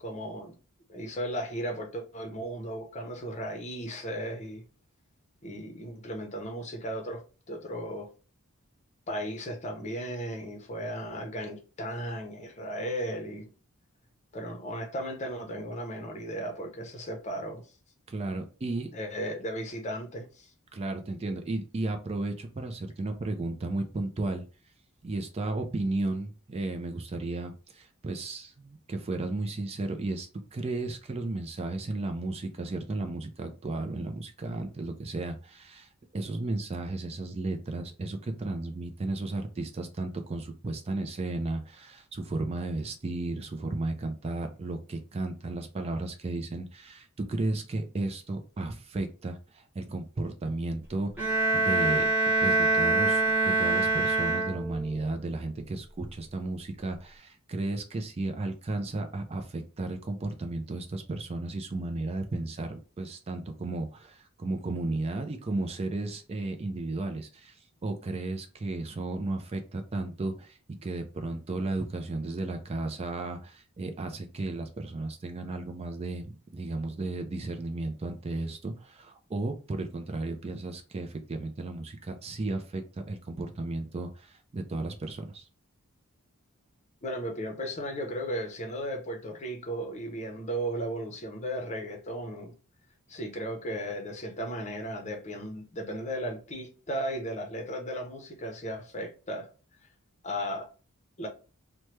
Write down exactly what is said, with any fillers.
como hizo la gira por todo el mundo, buscando sus raíces y, y implementando música de otros, de otros países también, y fue a Afganistán, a Israel, y, pero honestamente no tengo la menor idea por qué se separó Claro, y de, de visitante. claro, te entiendo. Y, y aprovecho para hacerte una pregunta muy puntual. Y esta opinión eh, me gustaría, pues, que fueras muy sincero. Y es, ¿tú crees que los mensajes en la música, cierto, en la música actual o en la música antes, lo que sea, esos mensajes, esas letras, eso que transmiten esos artistas, tanto con su puesta en escena, su forma de vestir, su forma de cantar, lo que cantan, las palabras que dicen, ¿tú crees que esto afecta el comportamiento de, pues, de todos los- de todas las personas de la humanidad, de la gente que escucha esta música? ¿Crees que sí alcanza a afectar el comportamiento de estas personas y su manera de pensar, pues tanto como, como comunidad y como seres eh, individuales? ¿O crees que eso no afecta tanto y que de pronto la educación desde la casa eh, hace que las personas tengan algo más de, digamos, de discernimiento ante esto? ¿O por el contrario, piensas que efectivamente la música sí afecta el comportamiento de todas las personas? Bueno, en mi opinión personal, yo creo que siendo de Puerto Rico y viendo la evolución del reggaetón, sí creo que de cierta manera depien- depende del artista y de las letras de la música, sí afecta a la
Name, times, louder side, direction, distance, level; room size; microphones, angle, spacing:
voice 1, 0.0-0.5 0.9-4.6 5.4-7.2 7.5-8.1 9.1-13.5 14.3-17.6 18.9-20.5 87.0-92.5 93.1-99.5 100.2-100.7 101.2-101.3, equal, 30° left, 0.7 m, -35 dB
voice 2, 18.1-18.9 20.7-24.4 25.0-52.1 52.4-85.5, right 2 dB, 30° right, 0.4 m, -34 dB
Bowed string instrument, 51.2-54.9, right 3 dB, 10° right, 1.0 m, -25 dB
3.0 x 2.2 x 3.1 m
head